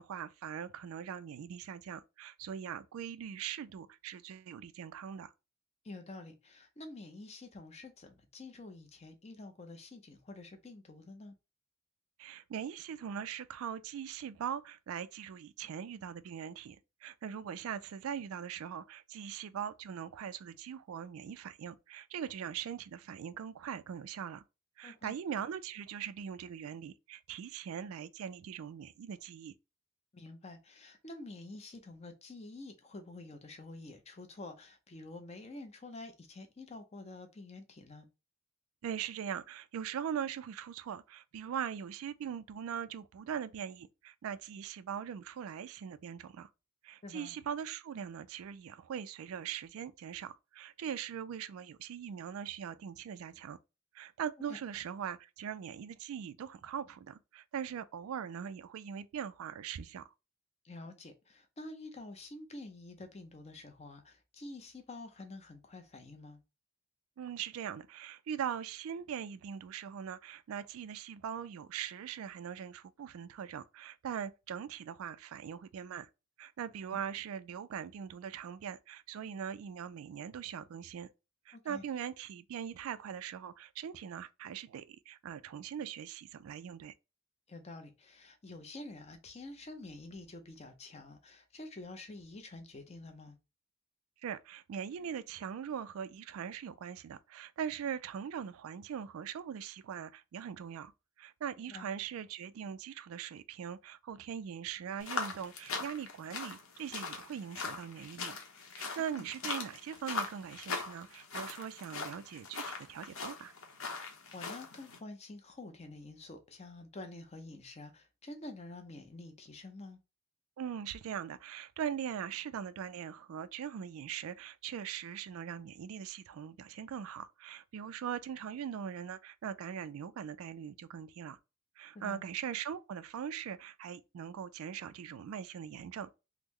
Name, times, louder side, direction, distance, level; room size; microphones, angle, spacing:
voice 1, 0.0-5.3 12.2-24.4 24.8-29.5 38.8-46.5 46.8-53.6 53.9-60.1 67.2-76.1 76.4-81.1 81.5-86.9 94.2-100.9 101.2-108.4 108.8-113.5 120.6-131.4 131.8-136.2, right 8 dB, 85° right, 0.3 m, -41 dB
voice 2, 5.8-11.3 24.8-25.1 30.1-38.1 47.0-47.4 54.5-54.6 60.6-66.4 81.5-81.8 87.5-93.4 101.7-101.9 109.2-109.3 114.3-120.0 131.9-132.2, left 2 dB, 30° left, 0.6 m, -48 dB
sound 1, 105.0-115.0, left 4 dB, 80° left, 0.8 m, -41 dB
3.6 x 2.1 x 3.0 m
head